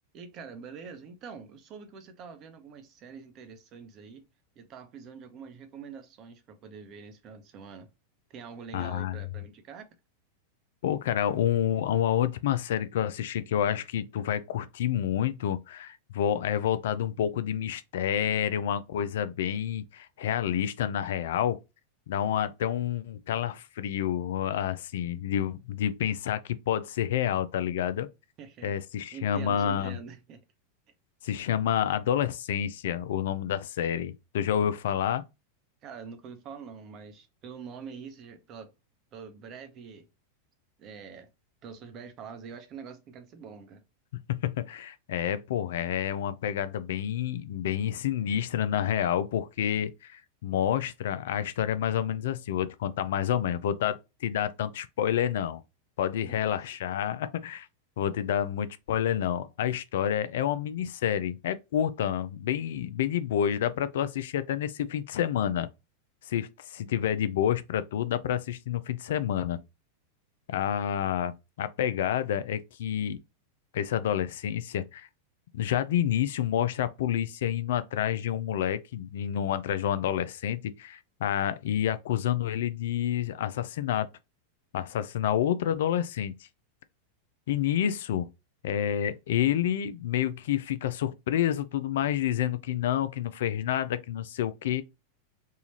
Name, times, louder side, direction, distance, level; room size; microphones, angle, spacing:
voice 1, 0.1-4.2 4.6-7.9 8.3-9.9 28.4-28.8 29.1-30.4 35.8-38.7 39.1-40.1 40.8-41.3 41.6-43.8 56.2-56.6, right 6 dB, 40° right, 0.9 m, -45 dB
voice 2, 8.7-9.2 10.8-21.6 22.1-28.1 28.6-29.9 31.2-35.2 44.3-55.6 56.0-57.7 58.0-65.7 66.3-69.6 70.5-73.2 73.7-75.1 75.5-84.1 84.7-86.4 87.5-88.3 88.6-94.8, left 10 dB, 70° left, 0.4 m, -29 dB
3.7 x 2.4 x 2.9 m
hypercardioid pair, 95°, 0 cm